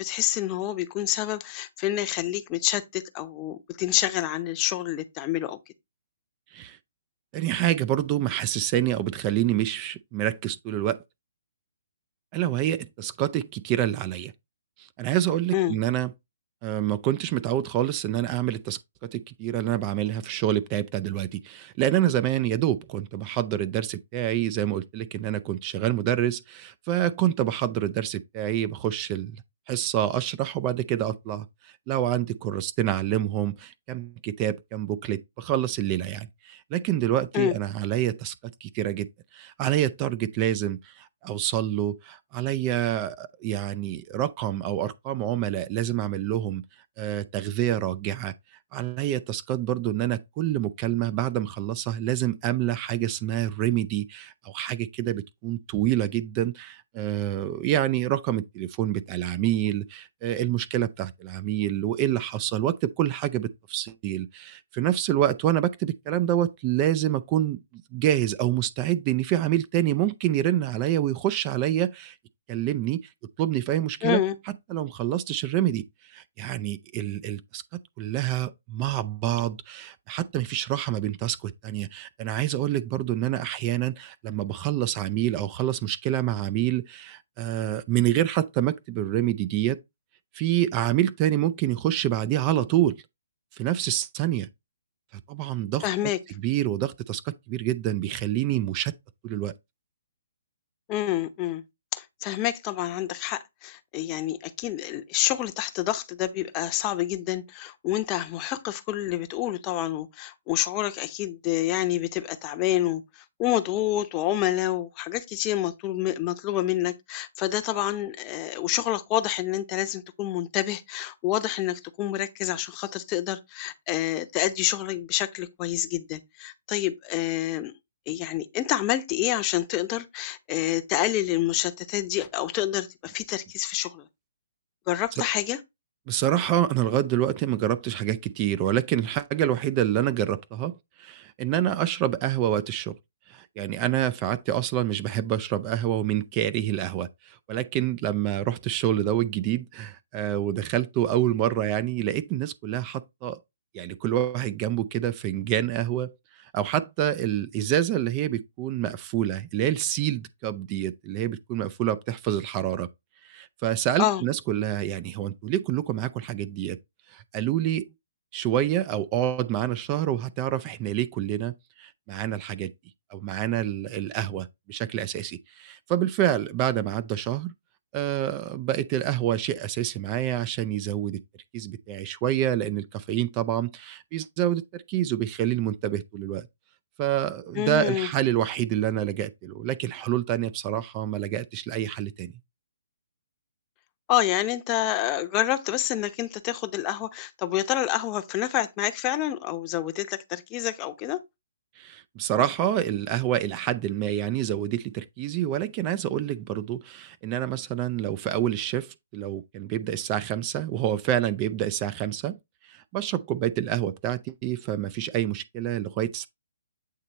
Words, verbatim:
بتحس إن هو بيكون سبب في إنه يخلّيك متشتت أو بتنشغل عن الشغل اللي بتعمله أو كده. تاني حاجة برضه محسّساني أو بتخلّيني مش مركّز طول الوقت، ألا وهي التاسكات الكتيرة اللي عليّا. أنا عايز أقول لِك إمم. إن أنا آآ ما كنتش متعوّد خالص إن أنا أعمل التاسكات الكتيرة اللي أنا باعملها في الشغل بتاعي بتاع دلوقتي، لإن أنا زمان يا دوب كنت باحضّر الدرس بتاعي زي ما قُلت لِك إن أنا كنت شغّال مُدرِّس، فكنت باحضّر الدرس بتاعي، باخُش الحصة أشرح وبعد كده أطلع، لو عندي كُرّاستين أعلّمهم، كام كتاب، كام booklet باخلّص الليلة يعني. لكن إمم. دلوقتي أنا عليّا تاسكات كتيرة جدًا، عليّا target لازم أوصل له، عليّا يعني رقم أو أرقام عُملا لازم أعمل لهم آآ تغذية راجعة، عليّا تاسكات برضه إن أنا كل مكالمة بعد ما أخلّصها لازم أملى حاجة اسمها remedy أو حاجة كده بتكون طويلة جدًا، آآ يعني رقم التليفون بتاع العميل، آآ المشكلة بتاعة العميل وإيه اللي حصل وأكتب كل حاجة بالتفصيل. في نفس الوقت وأنا باكتب الكلام دوّة لازم أكون جاهز أو مستعد إن في عميل تاني ممكن يرن عليّا ويخش عليّا يكلمني، يطلبني في أي مشكلة إمم. حتى لو ما خلّصتش الريميدي. يعني ال التاسكات كلّها مع بعض، حتى ما فيش راحة ما بين تاسك والتانية. أنا عايز أقول لِك برضه إن أنا أحيانًا لمّا باخلّص عميل أو أخلّص مشكلة مع عميل آآ من غير حتى ما أكتب الريميدي ديّة، في عميل تاني ممكن يخش بعديه على طول في نفس الثانية. فطبعًا ضغط وقت فاهماك. كبير وضغط تاسكات كبير جدًا بيخلّيني مُشتَّت طول الوقت. إمم. إمم. فاهماك طبعًا، عندك حق. يعني أكيد ال الشغل تحت ضغط ده بيبقى صعب جدًا، وأنت مُحِق في كل اللي بتقوله طبعًا، و وشعورك أكيد يعني بتبقى تعبان و ومضغوط وعُملا وحاجات كتير مطلوب م مطلوبة منّك. فده طبعًا آآ وشغلك واضح إن أنت لازم تكون منتبه، وواضح إنّك تكون مركّز عشان خاطر تقدر آآ تأدّي شغلك بشكل كويس جدًا. طيب آمم يعني أنت عملت إيه عشان تقدر آآ تقلل المشتتات دي أو تقدر تبقى في تركيز في شغلك، بص جرّبت حاجة؟ بصراحة أنا لغاية دلوقتي ما جرّبتش حاجات كتير، ولكن الحاجة الوحيدة اللي أنا جرّبتها إن أنا أشرب قهوة وقت الشغل. يعني أنا في عادتي أصلًا مش باحب أشرب قهوة ومن كارهي القهوة، ولكن لمّا رُحت الشغل دوّة الجديد آآ ودخلته أول مرّة يعني، لقيت الناس كلّها حاطة يعني كل واحد جنبه كده فنجان قهوة أو حتى الإزازة اللي هي بتكون مقفولة، اللي هي الsealed cup ديّة، اللي هي بتكون مقفولة وبتحفظ الحرارة. فسألت آه. الناس كلّها يعني هو أنتم ليه كلّكم معاكم الحاجات ديّة؟ قالوا لي: "شوية أو اقعد معانا الشهر وهتعرف إحنا ليه كلّنا معانا الحاجات دي، أو معانا ال القهوة بشكل أساسي." فبالفعل بعد ما عدّى شهر آآ، بقت القهوة شيء أساسي معايا عشان يزوّد التركيز بتاعي شوية، لإن الكافيين طبعًا بيزوّد التركيز وبيخلّيني منتبه طول الوقت. فده إمم. الحل الوحيد اللي أنا لجأت له، لكن حلول تانية بصراحة ما لجأتش لأي حل تاني. آه، يعني أنت جرّبت بس إنك أنت تاخد القهوة. طب ويا ترى القهوة ف نفعت معاك فعلًا أو زوّدت لك تركيزك أو كده؟ بصراحة القهوة إلى حدٍ ما يعني زوّدت لي تركيزي، ولكن عايز أقول لِك برضه إن أنا مثلًا لو في أول الShift لو كان بيبدأ الساعة خمسة وهو فعلًا بيبدأ الساعة خمسة باشرب كوباية القهوة بتاعتي، فما فيش أي مشكلة لغاية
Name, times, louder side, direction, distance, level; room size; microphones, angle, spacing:
voice 1, 0.0-5.6 15.5-15.8 37.3-37.5 74.0-74.3 95.8-96.2 100.9-101.6 101.9-113.0 113.4-127.7 128.1-134.0 134.9-135.6 164.0-164.2 187.6-188.1 194.1-201.2, left 14 dB, 25° left, 0.8 m, -28 dB
voice 2, 7.3-11.0 12.3-14.3 14.8-16.1 16.6-29.4 29.7-39.1 39.3-46.6 47.0-48.3 48.7-67.6 67.9-72.2 72.5-73.1 73.4-74.2 74.7-89.8 90.3-93.0 93.5-94.5 95.1-95.9 96.4-98.9 99.2-99.5 135.1-135.3 136.1-143.0 143.3-153.4 153.7-162.9 163.2-166.8 167.1-167.9 168.3-172.7 173.1-177.5 177.9-181.2 181.5-186.5 187.0-192.3 201.8-212.4 212.7-216.3, right 12 dB, 30° right, 0.5 m, -27 dB
8.3 x 3.1 x 4.1 m
hypercardioid pair, 140°, 0 cm